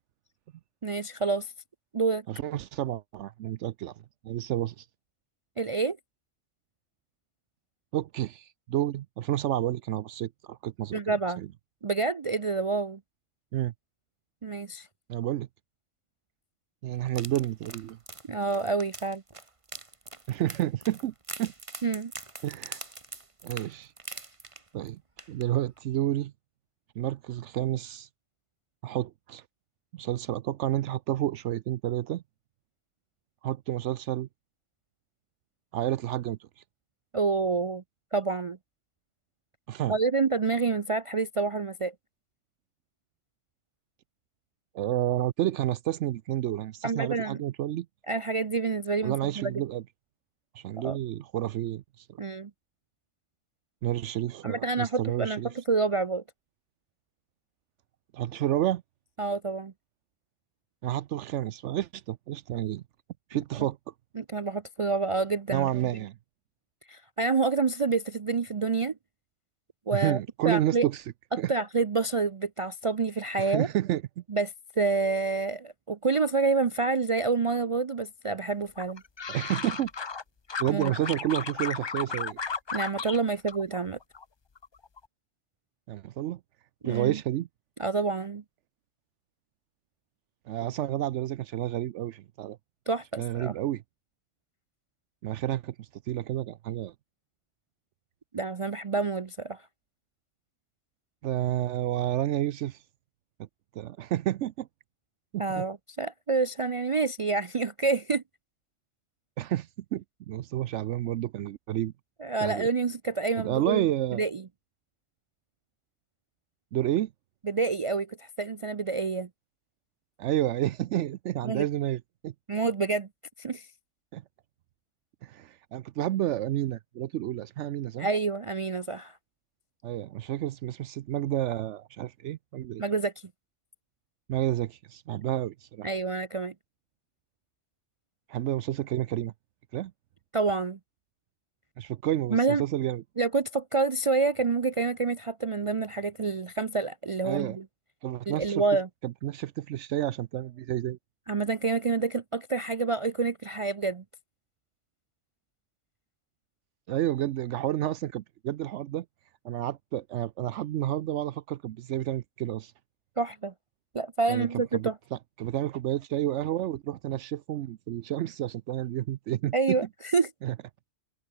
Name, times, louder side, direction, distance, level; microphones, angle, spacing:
voice 1, 0.8-1.5 1.9-2.2 5.6-6.0 10.9-11.4 11.8-13.0 14.4-14.9 18.3-19.2 21.8-22.1 37.1-37.8 38.1-38.6 39.9-41.9 46.8-47.4 48.1-49.6 50.8-51.0 52.2-52.5 54.4-56.2 59.2-59.7 64.2-65.7 66.9-68.9 69.9-70.2 70.4-70.9 71.3-73.7 74.3-79.0 80.7-80.9 82.7-84.0 86.8-87.2 87.8-88.4 92.9-93.5 98.3-99.6 105.4-108.2 112.2-113.9 114.1-114.5 117.5-119.3 121.4-121.6 122.5-123.1 123.4-123.7 128.0-129.2 132.8-133.1 135.8-136.5 140.3-140.8 142.3-142.6 143.2-147.6 148.3-148.9 151.3-154.0 163.2-163.5 163.9-165.0 169.5-170.3, right 4 dB, 45° right, 0.4 m, -28 dB
voice 2, 2.3-3.9 4.2-4.9 7.9-11.5 13.5-13.7 15.1-15.5 16.8-18.0 20.3-21.1 21.4-21.5 22.4-22.8 23.4-23.9 24.7-25.0 25.3-26.3 27.0-28.1 28.8-29.4 29.9-32.2 33.4-34.3 35.7-36.6 39.7-40.0 44.7-47.9 49.0-49.8 50.5-52.1 53.8-55.5 58.1-58.8 60.8-62.8 63.3-63.9 65.5-66.2 69.9-71.0 71.4-71.5 73.4-74.2 79.3-79.9 80.6-82.4 85.9-86.4 86.8-87.5 90.5-92.6 93.2-93.8 95.2-96.9 101.2-102.8 103.8-104.7 105.3-105.7 109.4-111.9 112.4-112.7 113.4-114.2 116.7-117.1 120.2-122.3 124.1-124.2 125.2-128.1 129.8-132.8 134.3-135.9 138.3-139.3 139.7-139.9 141.8-143.0 147.2-147.6 148.0-148.6 149.0-151.0 156.9-159.0 159.4-162.7 164.3-169.5 170.4-170.5, right 13 dB, 80° right, 0.9 m, -30 dB
Sonic Snap Sint-Laurens, 17.1-24.9 25.2-25.4 25.8-25.9, right 3 dB, 25° right, 1.6 m, -43 dB
sound 1, 78.8-80.2 80.5-83.2 83.5-84.2 84.6-85.0, left 5 dB, 30° left, 0.5 m, -34 dB
omnidirectional pair, 1.2 m